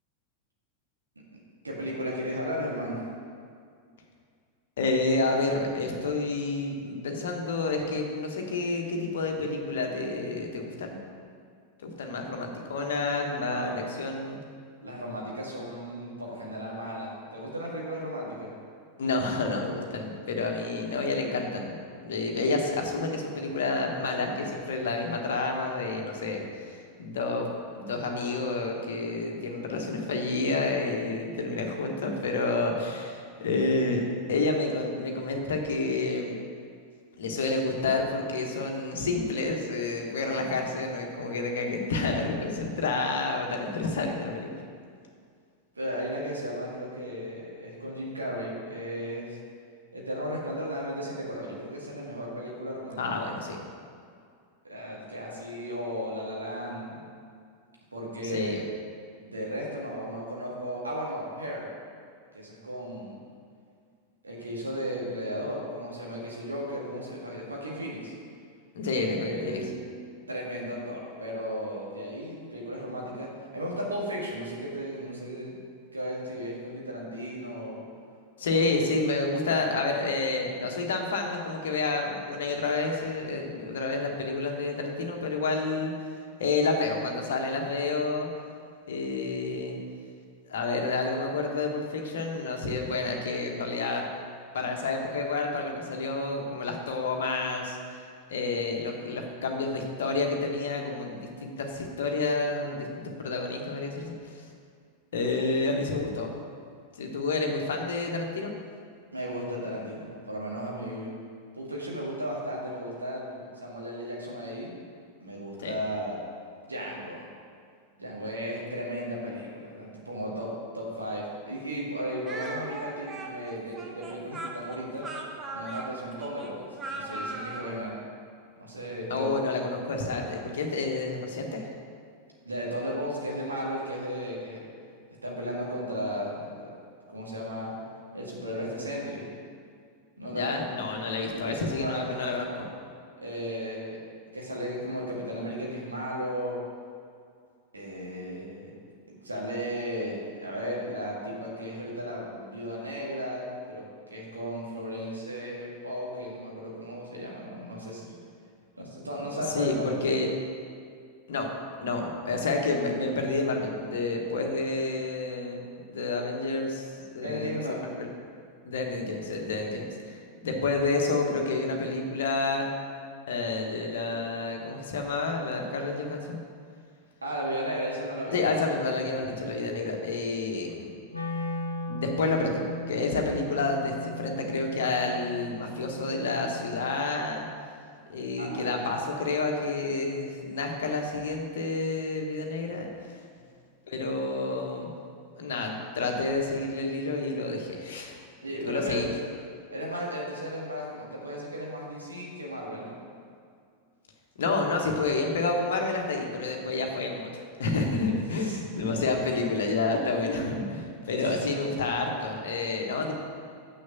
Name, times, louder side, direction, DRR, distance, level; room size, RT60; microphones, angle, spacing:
voice 1, 1.6-3.0 13.4-13.8 14.8-18.5 45.8-49.4 49.9-53.0 54.6-57.0 57.9-58.6 59.2-61.7 62.3-63.2 64.2-68.1 69.3-69.8 70.3-75.6 75.9-77.8 78.4-78.6 109.1-111.1 111.6-114.8 115.2-116.2 116.7-117.2 118.0-125.1 125.5-128.0 128.6-129.3 132.5-134.7 135.2-136.7 137.1-137.7 138.1-139.2 140.2-140.5 141.3-142.7 143.2-144.0 144.3-146.6 147.7-148.7 149.1-158.2 158.8-159.7 160.0-160.1 167.2-167.9 177.2-178.4 188.4-188.8 193.4-193.5 198.4-199.3 199.7-203.0 208.3-208.6 211.2-211.4 212.9-213.1, equal, 80° right, -3 dB, 1.9 m, -35 dB
voice 2, 4.8-11.0 11.8-14.4 19.0-21.8 22.1-27.5 27.8-36.4 37.2-44.5 53.0-53.6 58.2-58.6 68.7-69.6 78.4-85.9 86.4-88.3 88.9-89.8 90.5-94.1 94.5-102.9 103.2-104.4 105.1-106.3 107.0-108.5 115.6-115.8 129.1-131.7 140.2-142.5 159.5-160.3 161.3-161.5 161.8-165.6 165.9-167.6 168.0-168.1 168.6-172.7 173.3-176.4 178.3-180.9 181.9-187.5 188.1-192.9 193.9-194.9 195.4-198.2 198.6-199.1 204.4-207.3 207.6-213.1, left 3 dB, 60° left, 2 dB, 1.2 m, -29 dB
Speech, 122.2-127.7, right 2 dB, 20° right, 1.1 m, -38 dB
Wind instrument woodwind instrument, 181.1-187.2, left 1 dB, 80° left, 0.8 m, -37 dB
6.4 x 6.3 x 7.2 m, 2.2 s
figure-of-eight pair, 90°, 0 cm